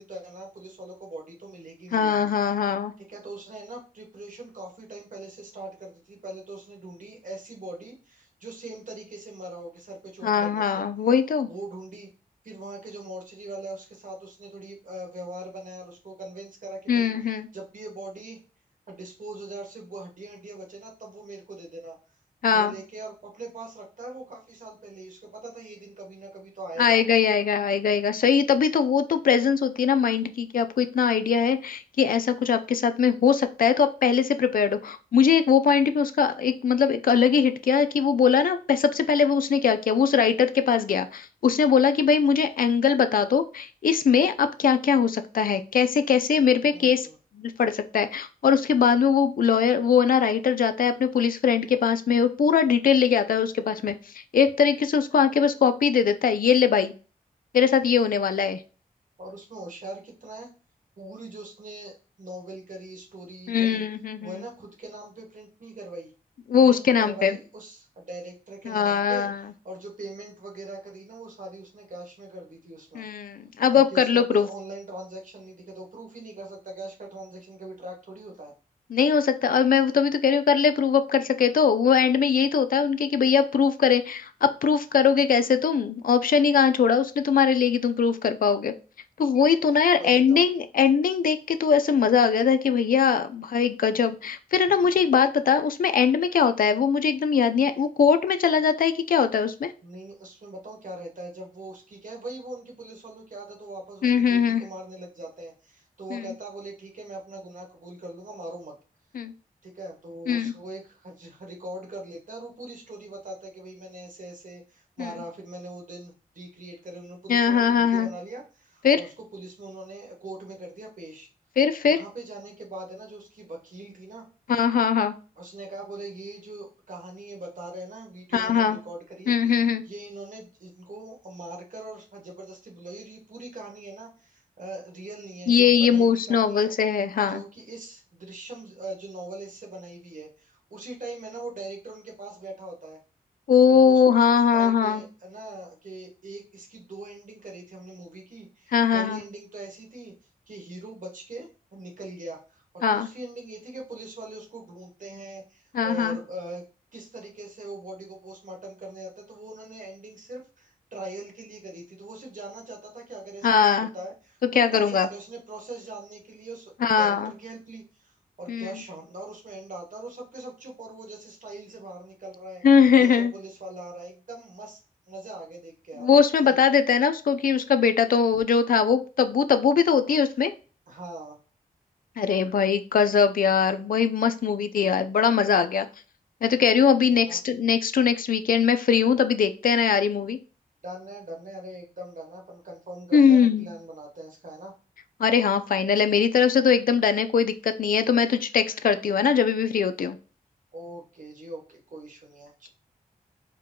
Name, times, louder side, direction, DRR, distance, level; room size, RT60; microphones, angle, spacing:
voice 1, 0.0-2.3 3.0-10.8 11.5-12.1 12.4-18.4 18.9-22.0 22.5-27.0 46.7-47.2 59.2-60.5 61.0-63.8 64.2-66.1 66.6-69.3 69.6-73.0 73.7-78.5 90.0-90.4 99.8-108.7 109.6-121.3 121.9-124.3 125.4-136.7 137.3-143.0 143.7-150.1 150.5-156.6 156.9-168.1 168.4-172.6 172.9-174.8 175.1-176.1 176.4-176.7 180.9-181.4 187.1-187.4 190.8-194.7 200.7-202.7, right 2 dB, 60° right, 1 dB, 1.3 m, -41 dB
voice 2, 1.9-2.9 10.2-11.5 16.9-17.5 22.4-22.7 26.8-47.1 47.3-53.9 54.3-56.9 57.5-58.6 63.5-64.4 66.5-67.4 68.7-69.4 72.9-74.5 78.9-88.7 89.2-99.7 104.0-104.6 106.1-106.2 109.1-109.3 110.3-110.5 115.0-115.1 117.3-118.1 118.8-119.0 121.6-122.0 124.5-125.1 128.3-128.8 129.3-129.8 135.5-137.4 143.5-145.0 148.7-149.2 152.8-153.1 155.7-156.2 163.4-163.9 164.6-165.1 166.8-167.3 168.5-168.7 172.6-173.3 176.0-180.5 182.2-185.9 186.4-190.4 193.1-193.7 195.2-200.2, left 7 dB, 70° left, 10 dB, 0.4 m, -21 dB
4.5 x 2.2 x 3.6 m, 0.35 s
wide cardioid pair, 105°, 15 cm